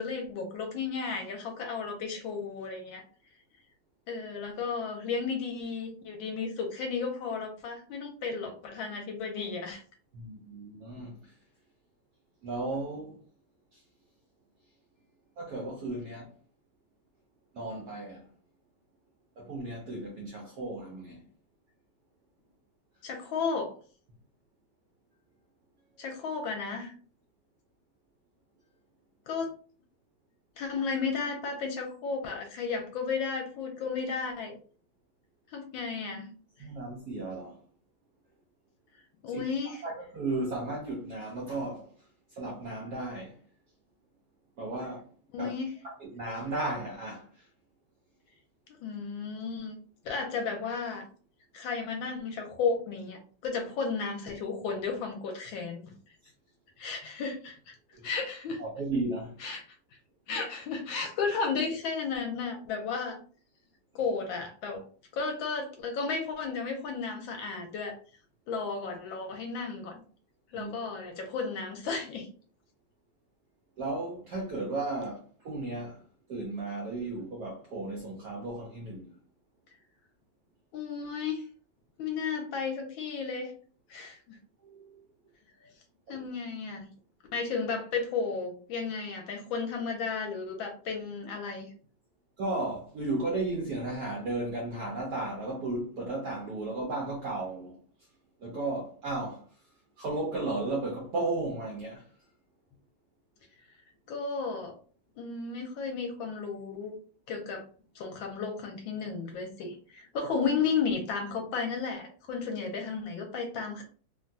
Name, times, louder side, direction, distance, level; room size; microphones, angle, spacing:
voice 1, 0.0-3.0 4.1-9.8 23.0-23.7 26.0-26.9 29.3-29.5 30.6-34.6 35.5-36.3 39.2-39.8 45.3-45.7 48.8-49.8 50.0-51.1 51.5-55.9 56.8-57.7 58.0-58.6 59.4-59.6 60.3-63.2 63.9-64.9 65.1-67.9 68.5-70.0 70.5-72.3 80.7-81.5 82.0-83.5 83.9-84.4 86.1-86.9 87.3-91.7 104.1-104.7 105.2-107.0 107.3-107.6 107.9-113.8, left 5 dB, 70° left, 1.3 m, -33 dB
voice 2, 10.1-11.3 12.4-13.2 13.7-13.8 15.4-16.3 17.5-18.3 19.4-21.2 36.6-37.6 39.3-41.9 42.3-43.4 44.6-45.0 45.4-45.6 45.8-47.4 58.0-58.1 58.6-59.4 70.5-70.7 73.8-76.0 76.3-79.1 84.6-85.0 86.1-86.3 92.4-97.8 98.4-99.4 100.0-102.1, right 2 dB, 75° right, 0.9 m, -35 dB
3.5 x 2.2 x 2.6 m
omnidirectional pair, 2.4 m